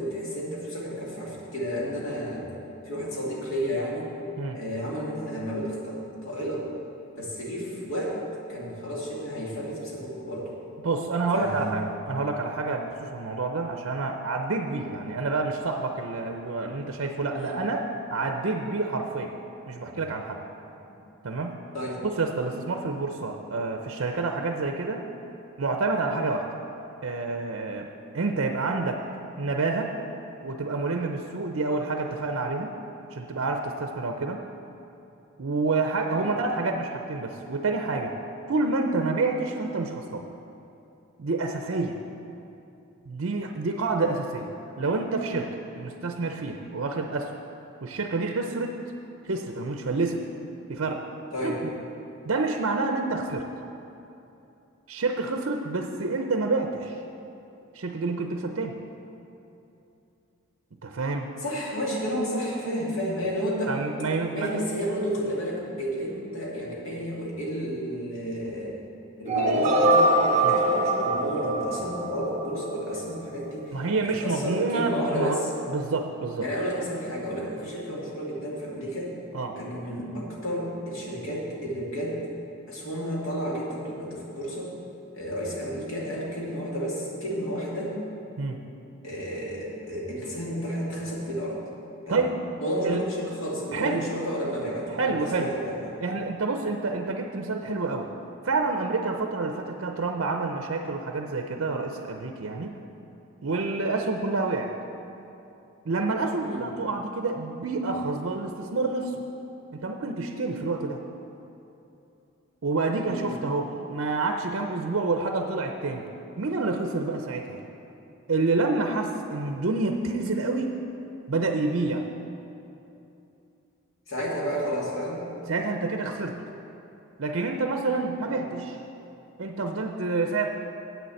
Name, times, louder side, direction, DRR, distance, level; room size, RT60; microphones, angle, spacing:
voice 1, 0.0-2.5 2.9-4.1 4.5-6.7 7.1-8.2 8.5-10.5 11.3-11.8 17.3-17.6 19.9-20.1 21.7-22.0 36.1-36.3 51.3-51.6 61.4-63.7 64.3-68.8 69.2-73.8 74.0-75.5 76.4-79.1 79.6-82.2 82.7-84.7 85.1-88.0 89.0-91.6 92.1-92.3 92.6-96.0 106.4-106.6 113.0-113.3 124.1-125.3 128.2-128.4, equal, 75° left, -4 dB, 2.2 m, -31 dB
voice 2, 10.8-11.8 12.1-19.3 19.7-20.4 21.2-21.6 22.0-25.1 25.6-26.5 27.0-27.9 28.1-29.0 29.4-29.9 30.4-32.7 33.1-34.4 35.4-38.1 38.5-40.2 41.2-42.0 43.1-44.5 44.8-45.5 45.8-47.3 47.8-48.8 49.2-50.2 50.7-51.0 51.4-51.7 52.3-53.5 54.9-57.0 57.7-58.8 60.8-61.3 63.7-64.6 70.4-70.6 73.7-75.4 75.7-76.5 79.3-79.6 88.4-88.6 92.1-92.4 92.8-93.0 93.7-94.1 94.9-95.5 96.0-98.1 98.4-102.7 103.4-104.7 105.8-109.1 109.7-111.0 112.6-116.1 116.4-117.6 118.3-120.7 121.3-122.1 125.5-126.4 127.2-128.8 129.4-130.5, right 3 dB, 65° right, 4 dB, 0.6 m, -28 dB
sound 1, 69.2-73.2, right 1 dB, 35° right, 1.2 m, -23 dB
8.2 x 6.9 x 7.7 m, 2.9 s
head